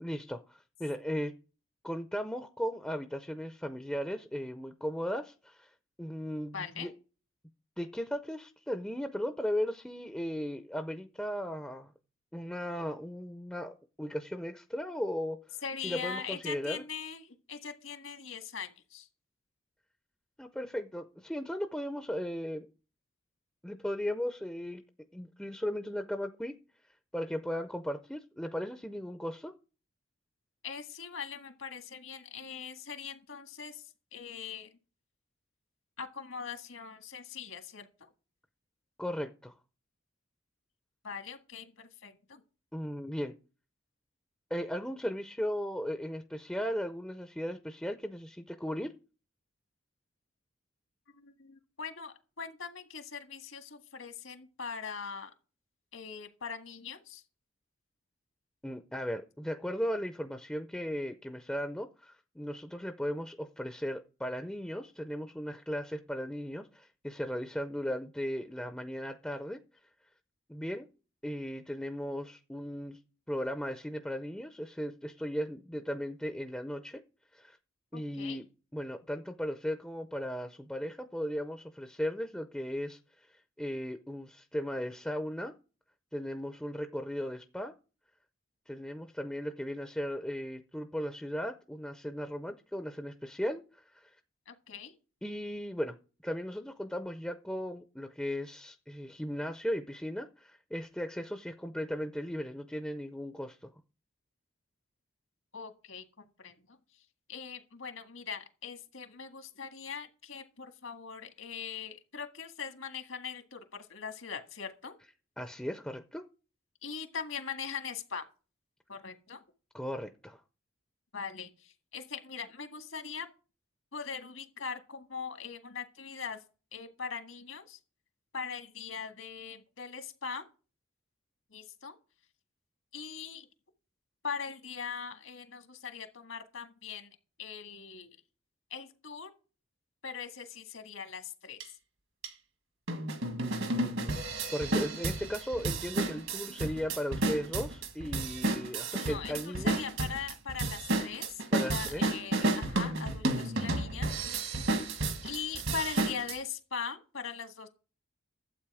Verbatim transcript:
Listo. Mira, eh, contamos con habitaciones familiares eh, muy cómodas. Mm, Vale. ¿De, de qué edad es la niña? Perdón, para ver si eh, amerita una, una ubicación extra o si la podemos Sería, ella considerar. tiene, ella tiene diez años. Ah, perfecto. Sí, entonces le podríamos, eh, le podríamos eh, incluir solamente una cama queen para que puedan compartir. ¿Le parece sin ningún costo? Eh, sí, vale, me parece bien. Eh, sería entonces eh, acomodación sencilla, ¿cierto? Correcto. Vale, ok, perfecto. Mm, bien. Eh, ¿algún servicio eh, en especial, alguna necesidad especial que necesite cubrir? Mm, Bueno, cuéntame qué servicios ofrecen para, eh, para niños. Mm, a ver, de acuerdo a la información que, que me está dando, nosotros le podemos ofrecer para niños, tenemos unas clases para niños que se realizan durante la mañana tarde, bien, y tenemos un programa de cine para niños, ese- esto ya es netamente en la noche. Ok, Y bueno, tanto para usted como para su pareja podríamos ofrecerles lo que es eh, un sistema de sauna, tenemos un recorrido de spa, tenemos también lo que viene a ser eh, tour por la ciudad, una cena romántica, una cena especial. ok. Y bueno, también nosotros contamos ya con lo que es eh, gimnasio y piscina. Este acceso sí es completamente libre, no tiene ningún costo. Ok, comprendo. Eh, bueno, mira, este, me gustaría que por favor, eh, creo que ustedes manejan el tour por la ciudad, ¿cierto? Así es, ¿correcto? Y también manejan spa, ¿correcto? Correcto. Vale. Este, mira, me gustaría poder ubicar como eh, una actividad eh, para niños para el día de, del spa, ¿listo? Y para el día eh, nos gustaría tomar también el, el tour, pero ese sí sería a las tres. Correcto. En en este caso entiendo que el tour sería para ustedes dos y No, el- el al tour niño sería para, para las tres, para las para tres. eh, ajá, adultos y la niña. Y para el día de spa, para las dos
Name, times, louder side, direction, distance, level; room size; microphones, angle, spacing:
voice 1, 0.0-1.3 1.8-5.7 6.0-6.9 7.8-11.9 12.3-15.4 15.8-16.8 20.4-22.7 23.6-24.8 25.1-26.5 27.1-29.5 39.0-39.5 42.7-43.4 44.5-48.9 58.6-69.6 70.5-70.9 71.2-73.0 73.3-77.0 77.3-77.6 77.9-78.4 78.7-85.5 86.1-87.7 88.7-94.2 95.2-96.0 96.2-103.7 115.4-116.2 119.7-120.4 143.7-149.7 151.5-152.2, equal, 5° left, 0.5 m, -36 dB
voice 2, 6.5-6.9 15.6-19.1 30.6-33.8 34.1-34.7 36.0-37.9 41.0-42.4 51.1-55.3 55.9-57.2 77.9-78.4 94.5-95.0 105.5-106.8 107.3-115.0 116.8-118.2 118.9-119.4 121.1-123.3 123.9-126.4 126.7-127.8 128.3-130.5 131.5-132.0 132.9-133.5 134.2-138.2 138.7-139.3 140.0-141.8 148.9-154.7 155.2-157.7, left 6 dB, 80° left, 1.8 m, -41 dB
sound 1, 141.6-141.7 142.2-142.3 142.9-156.4, right 2 dB, 70° right, 1.6 m, -32 dB
12.0 x 8.2 x 4.8 m
head